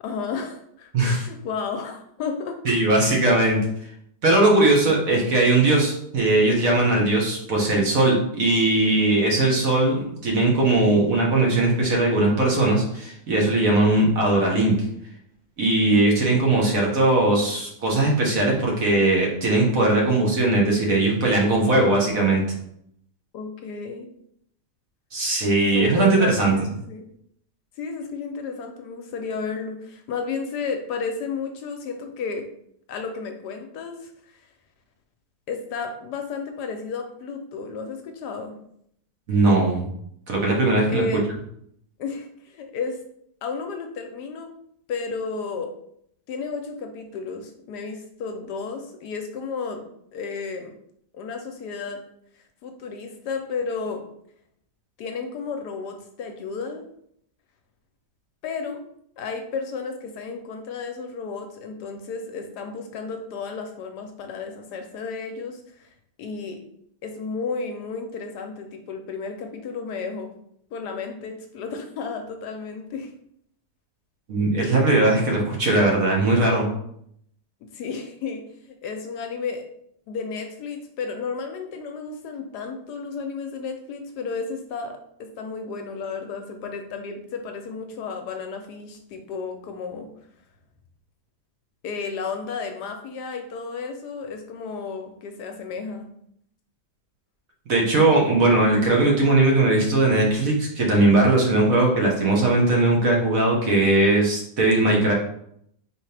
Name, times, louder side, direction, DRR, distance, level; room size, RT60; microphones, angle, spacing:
voice 1, 0.0-0.9 1.2-2.6 23.3-24.1 25.7-27.1 27.8-32.5 32.9-34.5 35.5-38.5 40.9-41.3 42.0-43.0 43.4-44.5 44.9-45.7 46.3-49.8 50.1-50.7 51.1-52.0 52.6-54.0 55.0-56.8 58.4-58.8 59.2-65.9 66.2-66.6 67.0-70.3 70.7-73.1 77.7-78.5 78.8-79.6 80.1-90.1 91.8-96.1, left 5 dB, 75° left, 4 dB, 1.1 m, -32 dB
voice 2, 0.9-1.3 2.6-3.6 4.2-14.7 15.6-22.4 25.1-26.5 39.3-39.9 40.3-41.0 74.3-76.7 97.7-105.1, right 2 dB, 55° right, -1 dB, 1.3 m, -19 dB
4.5 x 3.5 x 3.2 m, 0.71 s
omnidirectional pair, 1.9 m